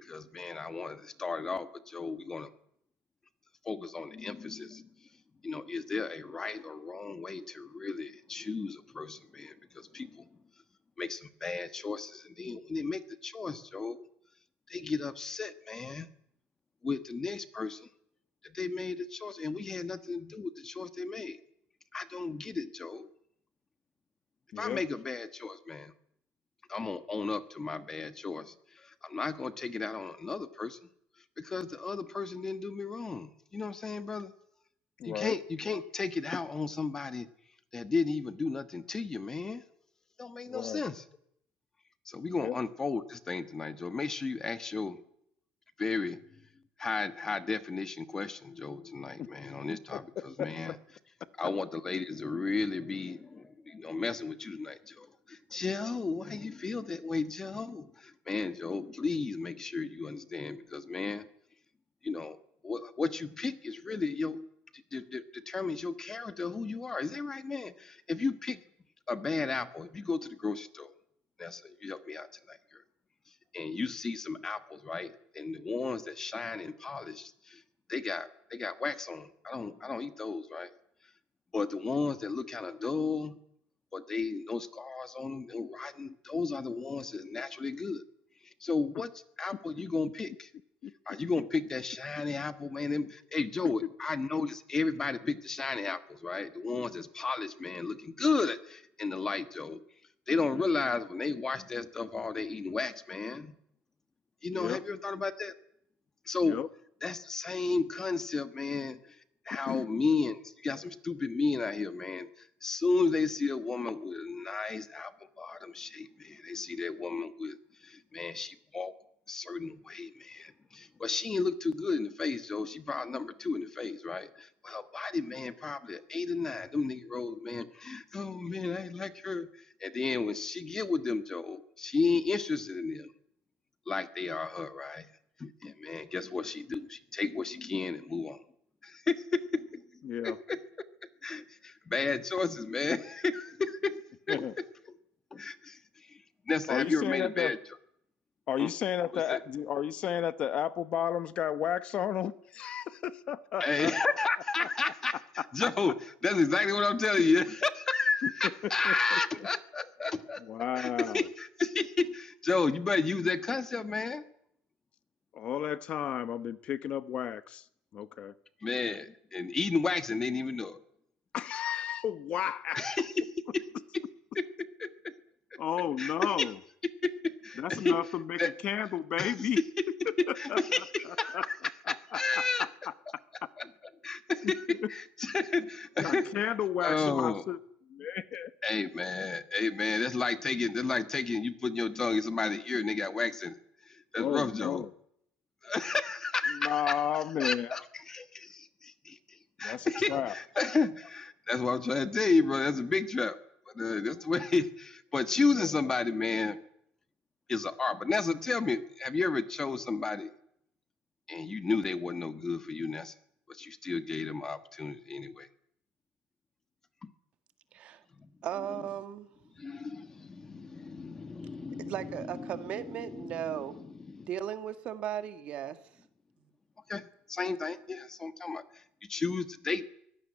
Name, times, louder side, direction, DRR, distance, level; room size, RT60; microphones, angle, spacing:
voice 1, 0.0-2.5 3.6-4.9 5.4-10.3 11.0-14.0 14.7-16.1 16.8-17.9 18.4-21.4 21.9-23.1 24.6-25.9 26.7-28.5 28.8-30.8 31.4-34.3 35.0-37.3 37.7-39.6 40.2-41.0 42.1-45.0 45.8-46.2 46.8-50.8 51.4-61.3 62.0-62.4 62.6-64.5 64.7-68.6 69.1-70.9 71.4-72.8 73.5-77.6 77.9-80.7 81.5-83.4 83.9-88.0 88.6-89.1 89.4-90.5 91.1-99.8 100.3-103.5 104.4-105.5 106.3-106.6 107.0-109.2 109.4-115.1 115.4-117.6 117.8-118.9 119.3-129.5 129.8-133.1 133.9-135.1 135.4-138.4 138.8-139.8 140.2-140.6 141.2-144.0 144.3-144.4 145.3-147.6 148.6-148.7 149.1-149.4 153.6-155.9 156.2-160.4 160.8-164.2 168.6-170.8 172.7-174.0 174.3-175.1 176.0-176.5 177.0-178.0 178.4-178.5 179.2-179.5 180.0-180.1 180.3-181.6 181.9-182.7 183.6-183.7 184.0-186.3 186.8-187.4 188.6-193.6 193.8-194.8 195.6-203.4 203.7-206.6 207.5-210.3 211.3-213.1 213.5-215.5 217.0-217.1 219.5-224.3 226.9-228.8 229.1-229.9, left 4 dB, 20° left, 11 dB, 1.3 m, -33 dB
voice 2, 35.0-35.4 40.5-40.8 42.3-42.6 49.2-49.3 49.9-50.7 90.8-90.9 100.6-100.7 104.5-104.8 106.5-106.7 109.6-109.8 140.0-140.4 144.3-144.5 146.7-147.5 148.5-153.9 154.6-154.7 158.2-158.3 158.8-159.2 160.5-161.2 165.3-167.6 167.9-168.3 171.3-172.8 175.6-176.6 177.6-179.6 180.1-180.8 181.3-181.4 181.9-182.7 186.0-187.6 187.9-188.5 194.2-194.9 196.5-197.8 199.6-200.3 205.5-205.7, left 10 dB, 40° left, 15 dB, 0.9 m, -33 dB
voice 3, 218.4-219.3 221.8-223.8 224.3-225.8, right 10 dB, 45° right, 10 dB, 1.9 m, -36 dB
23.5 x 18.0 x 9.8 m, 0.72 s
cardioid pair, 165°, 3 cm